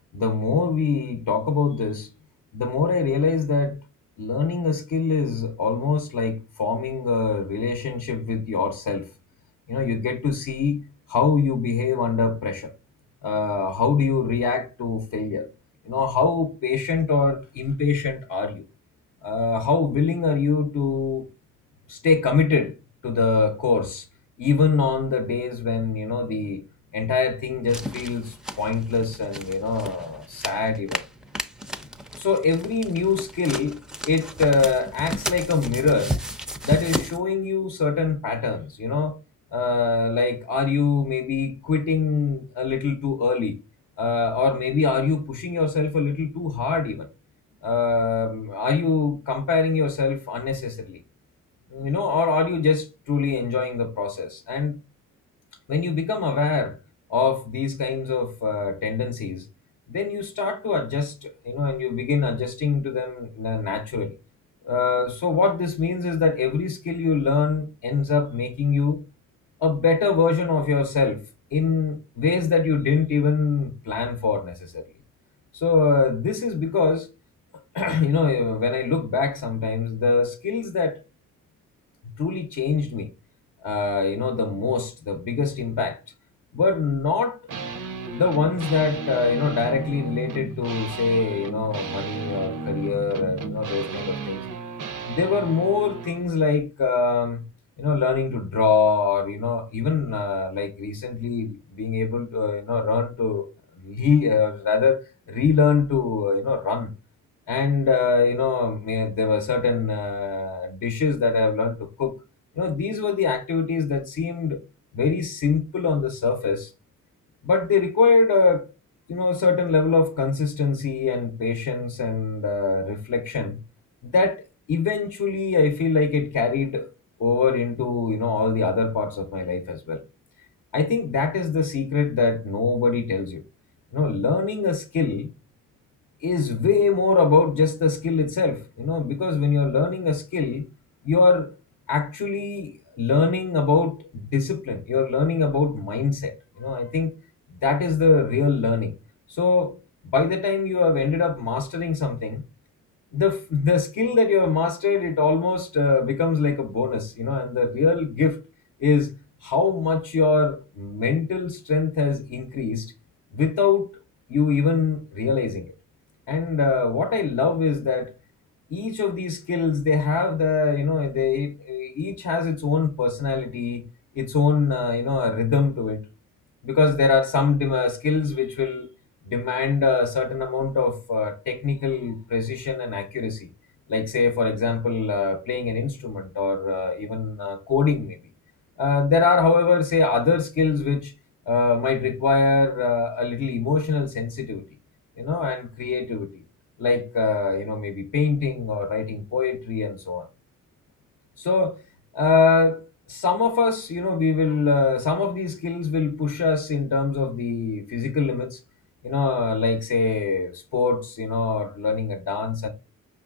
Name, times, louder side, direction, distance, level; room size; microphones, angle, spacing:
voice 1, 0.1-2.1 2.5-3.8 4.2-9.1 9.7-10.8 11.1-12.7 13.2-15.5 15.9-18.6 19.2-21.3 21.9-22.7 23.0-24.1 24.4-26.6 26.9-31.0 32.2-36.2 36.6-39.2 39.5-43.6 44.0-47.1 47.6-51.0 51.7-54.8 55.7-56.8 57.1-59.5 59.9-64.2 64.6-69.0 69.6-71.2 71.5-74.8 75.5-77.1 77.7-81.0 82.2-83.1 83.6-86.0 86.5-87.4 88.1-94.4 95.1-97.4 97.8-103.5 103.8-106.9 107.5-112.1 112.6-114.6 114.9-116.7 117.4-118.7 119.1-123.6 124.0-126.9 127.2-130.0 130.7-133.4 133.9-135.3 136.2-140.7 141.0-141.5 141.9-147.1 147.5-148.9 149.3-149.8 150.0-152.4 153.1-158.4 158.8-159.1 159.4-162.9 163.3-163.9 164.3-165.7 166.3-168.1 168.7-173.8 174.2-176.1 176.6-178.9 179.2-183.5 183.9-188.2 188.8-191.1 191.5-194.6 195.2-196.3 196.8-200.3 201.4-201.8 202.1-202.8 203.1-208.6 209.0-212.7, left 5 dB, 60° left, 0.6 m, -23 dB
sound 1, 27.7-37.2, equal, ahead, 0.4 m, -33 dB
sound 2, 87.5-96.2, right 5 dB, 65° right, 0.6 m, -33 dB
5.2 x 2.6 x 2.4 m
cardioid pair, 50°, 34 cm